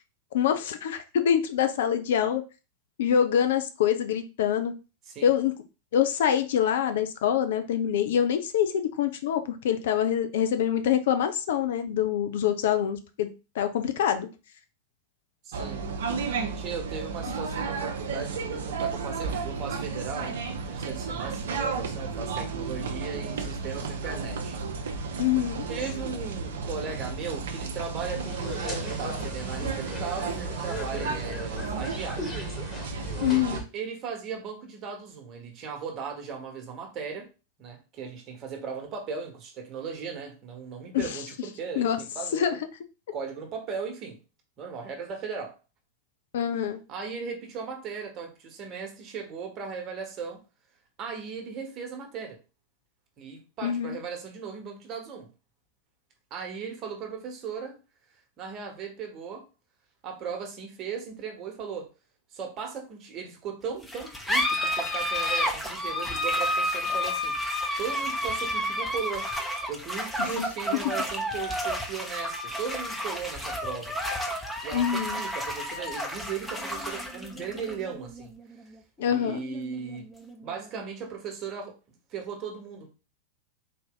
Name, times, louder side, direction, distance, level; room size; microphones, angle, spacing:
voice 1, 0.3-2.4 3.0-4.7 5.2-5.5 5.9-13.3 13.6-14.3 25.2-25.6 33.2-33.6 40.9-41.2 41.8-42.0 42.3-42.5 46.3-46.8 53.6-54.0 70.2-70.5 74.7-75.2 79.0-79.4, left 9 dB, 55° left, 0.4 m, -25 dB
voice 2, 15.4-15.9 16.6-24.6 24.9-25.1 25.7-32.3 33.7-37.3 37.6-42.6 43.1-44.2 44.6-45.6 46.9-50.4 51.0-52.4 53.2-55.3 56.3-57.8 58.4-59.5 60.0-61.9 62.3-69.3 69.7-74.0 74.6-78.7 79.1-80.1 80.4-81.8 82.1-82.9, right 6 dB, 35° right, 1.1 m, -37 dB
sound 1, 15.5-33.6, right 4 dB, 60° right, 0.6 m, -33 dB
sound 2, 28.0-33.6, equal, 20° left, 1.4 m, -37 dB
sound 3, 63.8-80.8, equal, 5° left, 0.8 m, -31 dB
3.9 x 2.6 x 3.7 m
figure-of-eight pair, 90°, 0 cm